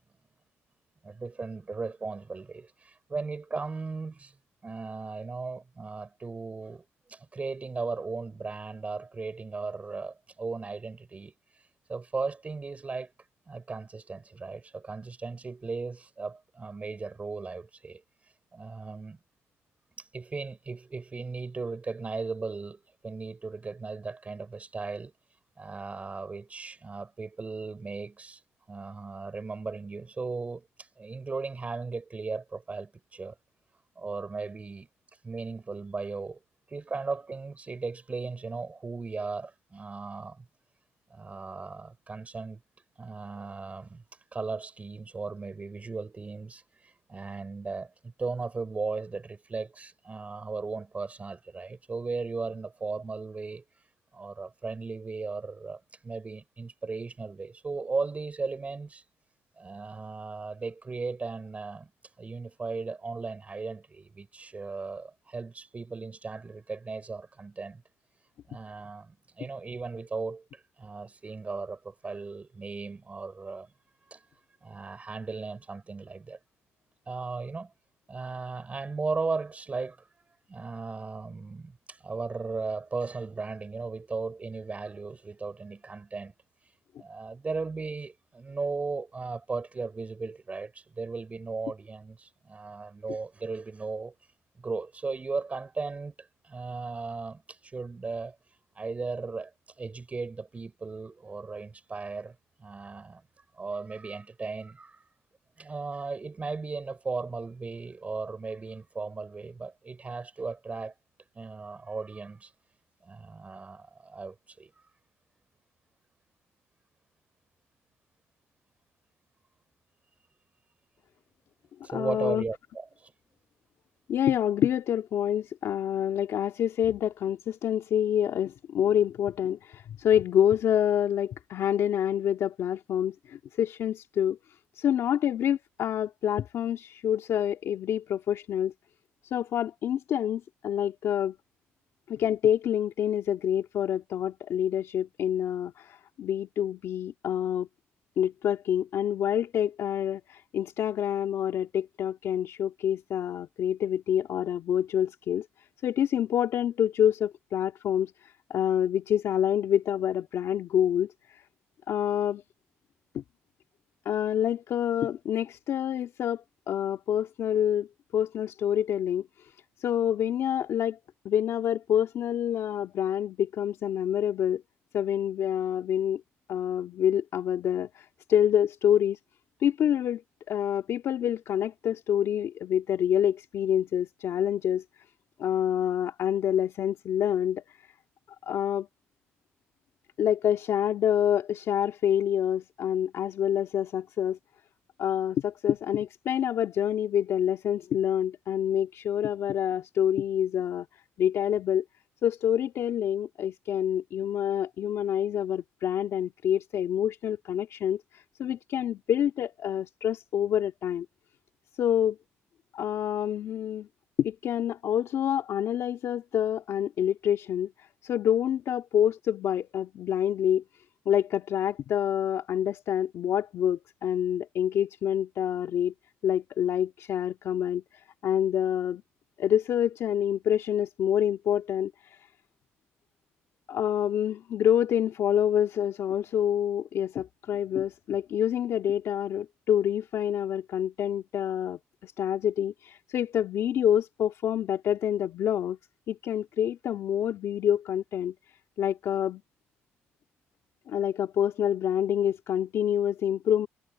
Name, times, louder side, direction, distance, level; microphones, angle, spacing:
voice 1, 1.0-4.3 4.6-11.3 11.9-13.1 13.5-18.0 18.5-19.2 20.0-25.1 25.6-28.4 28.7-33.4 34.0-34.9 35.2-36.4 36.7-40.5 41.1-42.6 43.0-44.0 44.3-53.6 54.1-59.0 59.6-61.9 62.2-67.8 68.5-73.7 74.1-74.2 74.6-76.4 77.1-77.7 78.1-80.1 80.5-86.3 87.0-94.1 94.5-98.4 98.7-99.5 99.8-103.2 103.6-105.0 105.6-110.9 111.3-112.5 113.0-114.7 121.8-123.1, right 4 dB, 30° right, 6.0 m, -36 dB
voice 2, 121.9-122.4 124.1-134.4 134.7-138.7 139.2-141.3 142.1-147.7 148.2-155.5 155.8-161.4 161.9-162.4 163.1-163.2 164.1-167.9 168.1-169.5 169.8-171.0 171.2-174.6 174.9-176.2 176.5-179.2 179.6-180.2 180.5-184.8 185.4-187.6 188.5-188.9 190.2-194.4 195.0-200.9 201.2-201.8 202.2-211.1 211.7-212.2 212.7-213.9 214.2-220.6 221.1-225.9 226.2-229.0 229.4-232.2 233.7-245.8 246.1-248.3 248.8-249.4 250.9-253.7, left 10 dB, 65° left, 2.2 m, -27 dB
cardioid pair, 95°, 5 cm